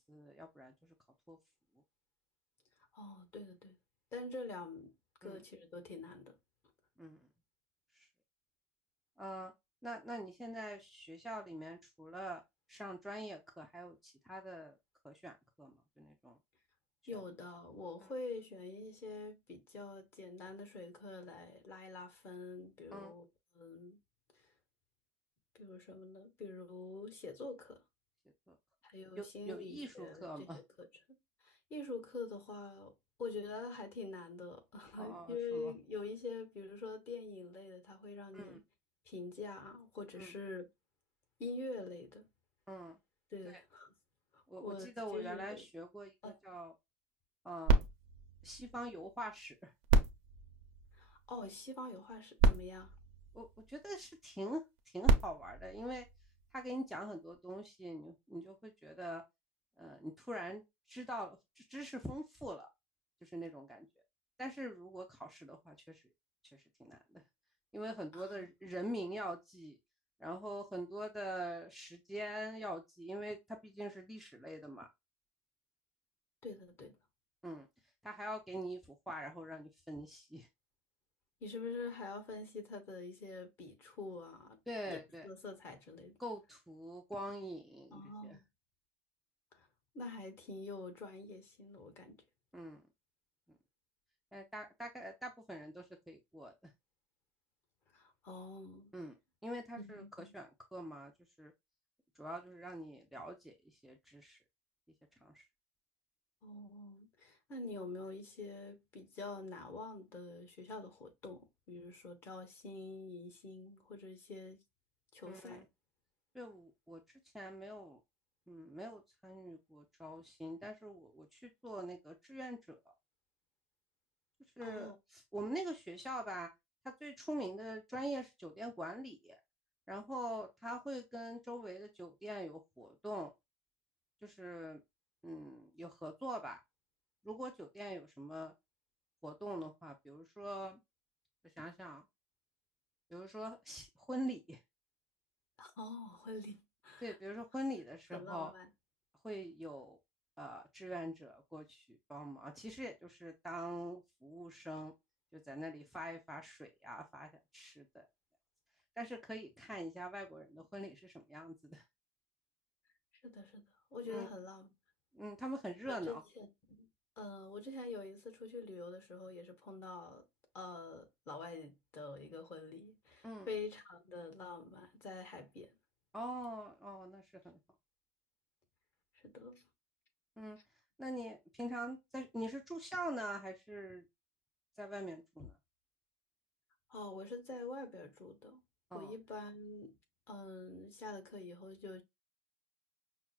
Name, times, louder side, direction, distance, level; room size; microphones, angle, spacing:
voice 1, 0.1-0.9 1.3-1.4 5.2-5.4 7.0-7.2 7.9-8.1 9.2-9.5 9.8-12.4 12.7-14.8 15.0-16.4 18.0-18.1 22.9-23.1 28.5-28.6 29.2-30.6 35.0-35.7 38.3-38.6 40.2-40.3 42.7-43.0 43.4-43.6 44.5-46.7 47.4-47.8 48.4-49.7 53.3-56.0 56.5-59.2 59.8-60.6 60.9-62.7 63.2-63.9 64.4-66.0 66.5-67.2 67.7-69.8 70.2-74.9 77.4-77.7 78.0-80.5 84.7-85.3 86.2-88.4 92.5-92.8 93.5-93.6 94.3-96.7 98.9-99.2 99.4-101.1 101.4-101.5 102.2-104.4 105.2-105.4 115.3-115.7 116.3-117.0 117.3-118.0 118.5-122.8 124.6-126.5 126.8-129.4 129.9-133.3 134.2-134.8 135.2-136.6 137.2-138.5 139.2-140.8 141.6-142.1 143.1-144.6 147.0-148.5 149.2-150.0 150.4-154.9 155.3-158.1 159.0-161.8 164.0-164.3 165.1-166.2 173.2-173.5 176.1-177.6 180.4-180.6 181.0-184.0 184.8-185.5 188.9-189.1, equal, ahead, 0.5 m, -45 dB
voice 2, 2.9-3.8 4.1-4.9 5.2-6.4 17.1-23.3 23.5-24.0 24.3-24.5 25.5-27.8 28.8-31.2 31.4-32.9 33.2-38.6 39.1-40.7 41.4-42.3 43.3-43.9 44.3-45.7 46.2-46.4 50.9-52.9 68.1-68.5 76.4-77.0 81.4-84.6 84.9-86.1 87.9-88.4 89.5-89.7 89.9-92.2 97.9-98.9 99.8-100.3 106.4-114.6 115.1-115.7 124.6-125.0 145.6-147.2 148.1-148.7 163.2-163.6 163.9-164.7 165.9-166.9 167.2-170.2 170.5-175.7 179.1-179.6 186.9-188.6 188.9-190.0 190.3-192.0, left 3 dB, 35° left, 1.1 m, -46 dB
sound 1, 47.7-49.3 49.8-51.4 52.1-52.2 52.4-54.0 54.8-56.6 57.3-57.4, right 3 dB, 75° right, 0.7 m, -32 dB
5.7 x 2.1 x 2.3 m
supercardioid pair, 150°, 7 cm